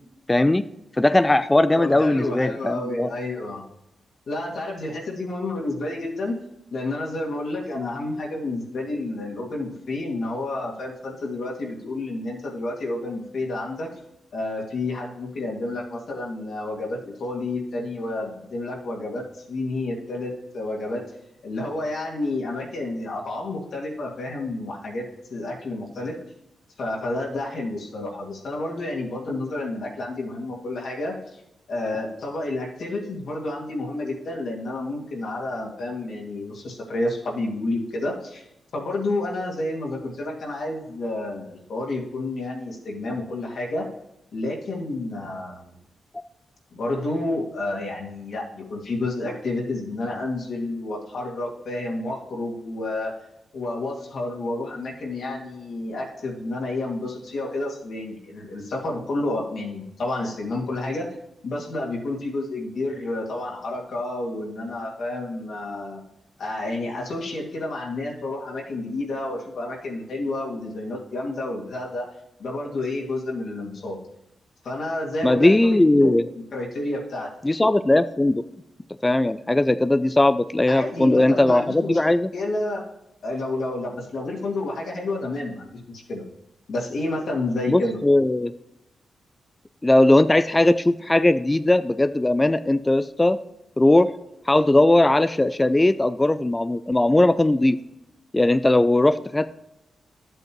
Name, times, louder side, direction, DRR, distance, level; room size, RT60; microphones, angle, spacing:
voice 1, 0.3-0.6 1.0-3.1 75.2-76.2 77.4-78.4 79.0-82.3 87.7-88.5 89.8-93.4 93.8-94.1 94.5-97.8 98.3-99.5, left 1 dB, 20° left, 12 dB, 0.4 m, -19 dB
voice 2, 1.8-3.6 4.3-6.4 6.7-13.9 14.3-21.0 21.4-26.2 26.8-31.4 31.7-38.4 38.7-43.9 44.3-45.8 46.7-53.1 53.5-61.1 61.4-66.0 66.4-72.1 72.4-74.0 74.6-76.2 76.5-77.3 80.7-82.0 82.3-82.8 83.2-86.2 86.7-88.0, left 2 dB, 70° left, -2 dB, 2.2 m, -30 dB
12.0 x 7.8 x 3.1 m, 0.85 s
cardioid pair, 75°, 0 cm